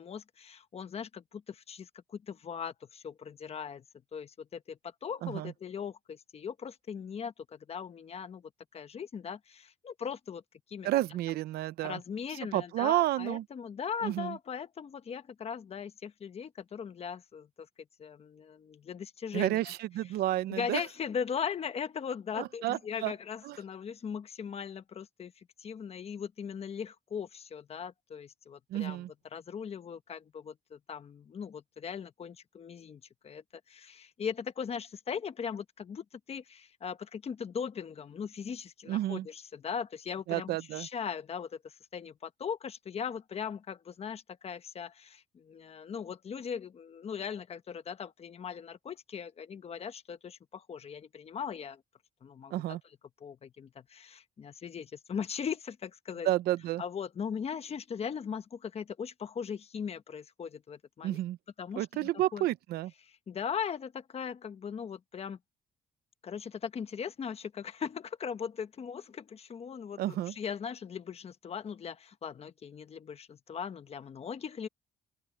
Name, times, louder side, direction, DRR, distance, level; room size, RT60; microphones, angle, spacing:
voice 1, 0.0-3.8 4.1-10.4 10.7-10.9 11.8-17.7 18.0-19.6 20.5-29.0 29.3-51.8 52.2-52.5 53.2-56.3 56.8-61.2 61.6-62.4 63.0-65.4 66.2-74.7, left 7 dB, 40° left, 1.2 m, -39 dB
voice 2, 5.2-5.5 10.8-12.0 12.5-13.5 14.0-14.4 19.3-20.8 22.4-23.1 23.4-23.6 28.7-29.1 38.9-39.3 40.3-40.9 52.5-52.8 56.2-56.8 61.0-61.4 61.8-62.9 70.0-70.3, right 15 dB, 90° right, 0.7 m, -31 dB
open air
cardioid pair, 120°, 16 cm